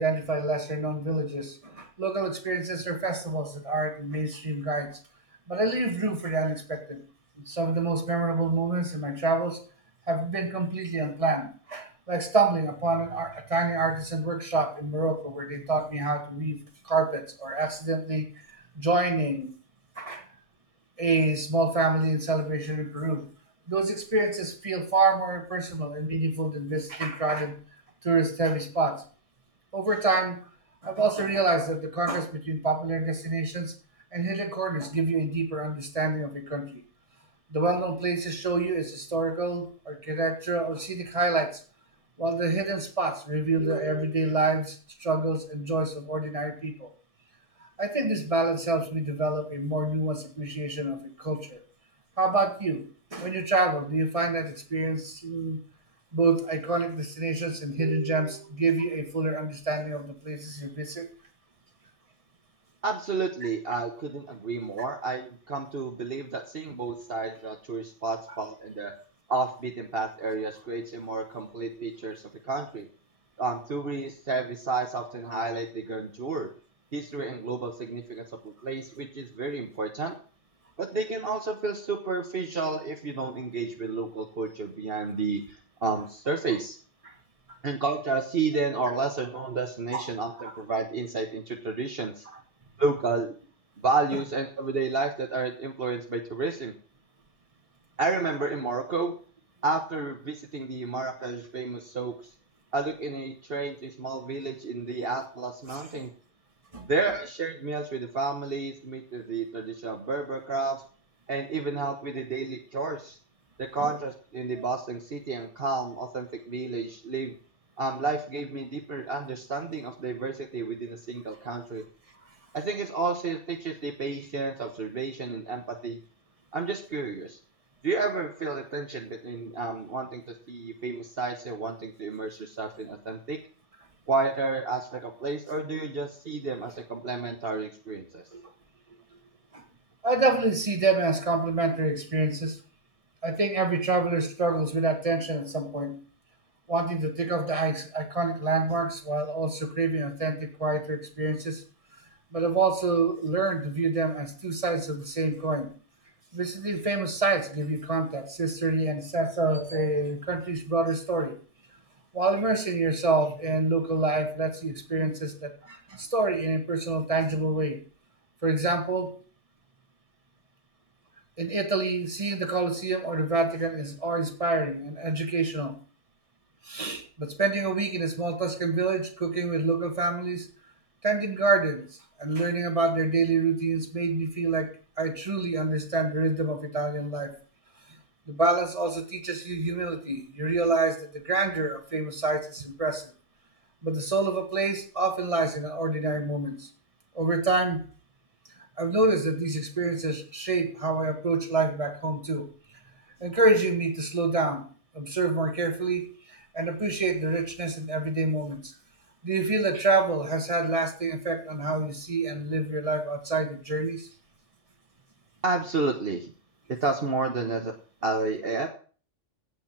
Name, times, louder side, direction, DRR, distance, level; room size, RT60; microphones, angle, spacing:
voice 1, 0.0-5.0 5.5-7.1 7.4-9.6 10.1-18.3 18.8-19.5 20.0-20.3 21.0-23.3 23.7-27.6 28.0-29.0 29.7-30.4 30.8-33.7 34.1-36.8 37.5-41.6 42.2-46.9 47.8-51.6 52.2-55.6 56.1-61.1 87.1-87.2 89.9-90.0 106.7-106.9 113.8-113.9 138.3-138.4 139.5-139.6 140.0-142.6 143.2-146.0 146.7-151.6 152.3-155.7 156.3-161.4 162.1-167.8 168.4-169.2 171.4-175.8 176.6-180.5 181.0-181.9 182.2-187.4 188.3-193.1 193.8-196.7 197.1-197.9 198.8-202.5 203.2-204.7 204.9-208.7 209.2-214.1, right 3 dB, 25° right, 5 dB, 2.0 m, -27 dB
voice 2, 62.8-68.9 69.3-72.9 73.4-76.5 76.9-80.1 80.8-86.8 87.6-92.2 92.8-93.3 93.8-96.7 98.0-99.1 99.6-102.1 102.7-106.1 106.9-110.8 111.3-113.2 113.6-117.3 117.8-121.8 122.5-126.0 126.5-127.4 127.8-133.4 134.1-138.2 215.4-216.3 216.8-217.8 218.0-218.7, right 3 dB, 50° right, 3 dB, 1.5 m, -31 dB
16.0 x 5.5 x 7.5 m, 0.40 s
omnidirectional pair, 1.3 m